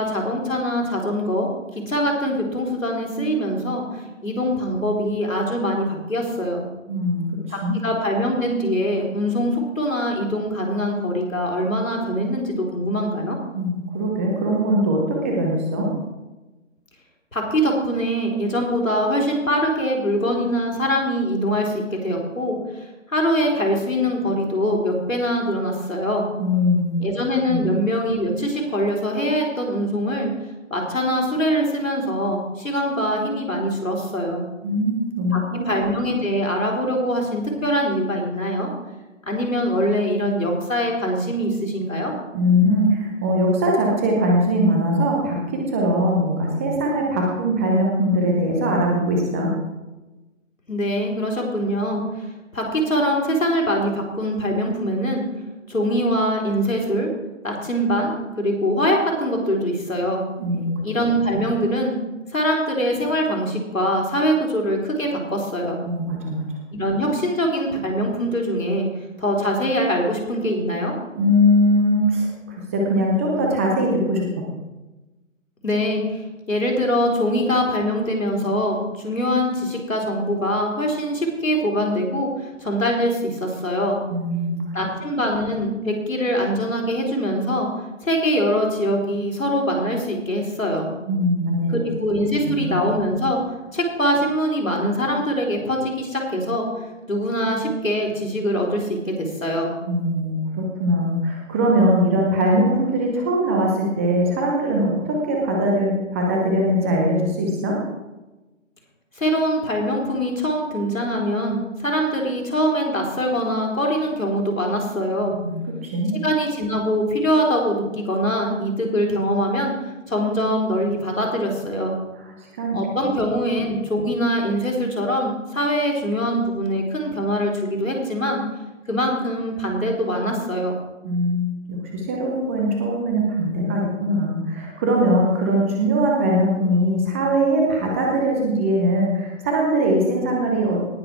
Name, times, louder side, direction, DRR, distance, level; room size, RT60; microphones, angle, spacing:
voice 1, 0.0-1.5 1.9-6.7 7.5-13.4 17.3-21.7 22.0-26.3 27.0-30.3 30.7-34.4 35.3-35.4 35.7-38.7 39.3-42.1 50.7-52.0 52.5-55.2 55.7-57.1 57.4-60.2 60.8-61.9 62.3-65.8 66.7-68.9 69.2-70.9 75.6-84.0 84.7-87.7 88.0-90.9 91.7-93.4 93.7-96.7 97.1-99.7 109.2-115.3 116.2-122.0 122.7-128.4 128.9-130.8, equal, 80° left, 0 dB, 3.9 m, -23 dB
voice 2, 6.9-7.3 7.6-7.8 13.5-15.9 26.4-27.0 27.5-27.6 34.6-35.7 42.3-49.5 60.4-60.7 65.8-66.4 71.1-74.4 84.1-84.6 91.1-91.7 92.5-92.7 99.9-107.7 115.4-116.1 122.6-122.8 131.0-140.8, equal, 10° right, -1 dB, 0.9 m, -21 dB
18.5 x 6.8 x 4.6 m, 1.1 s
figure-of-eight pair, 145°, 39 cm